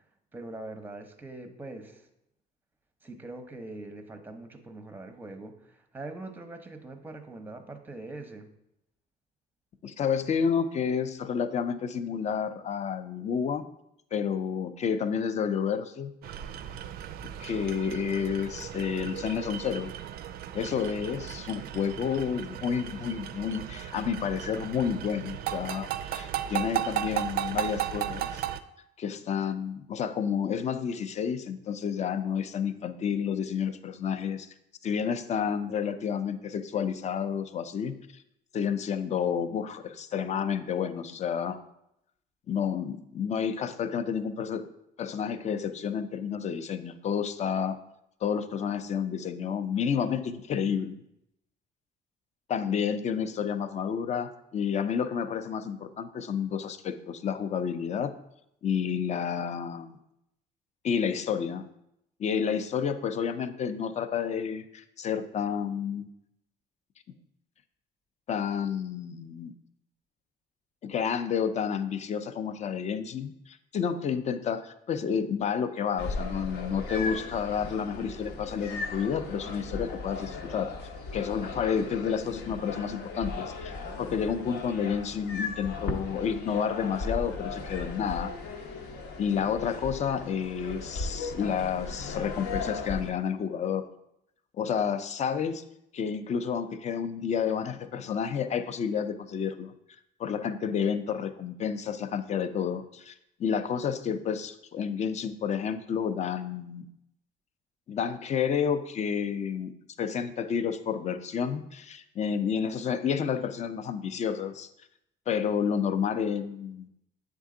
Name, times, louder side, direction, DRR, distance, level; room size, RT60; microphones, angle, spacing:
voice 1, 0.3-2.1 3.0-8.5, right 2 dB, 10° right, 8 dB, 0.7 m, -42 dB
voice 2, 9.8-13.6 14.1-16.1 17.4-19.9 20.5-28.5 29.0-34.5 34.8-38.2 38.5-41.6 42.5-44.7 45.0-47.8 48.2-51.0 52.5-58.1 58.6-60.0 60.8-61.6 62.2-66.1 68.3-69.5 70.8-80.7 81.1-88.3 89.2-93.8 94.5-95.6 95.9-99.7 100.2-103.1 103.4-106.9 107.9-109.7 110.0-114.7 115.3-116.9, left 7 dB, 40° left, 11 dB, 0.5 m, -30 dB
sound 1, 16.2-28.6, right 11 dB, 65° right, 0.4 m, -35 dB
sound 2, 76.0-93.1, left 3 dB, 80° left, 0.9 m, -37 dB
8.2 x 3.6 x 3.7 m, 0.81 s
cardioid pair, 110°, 17 cm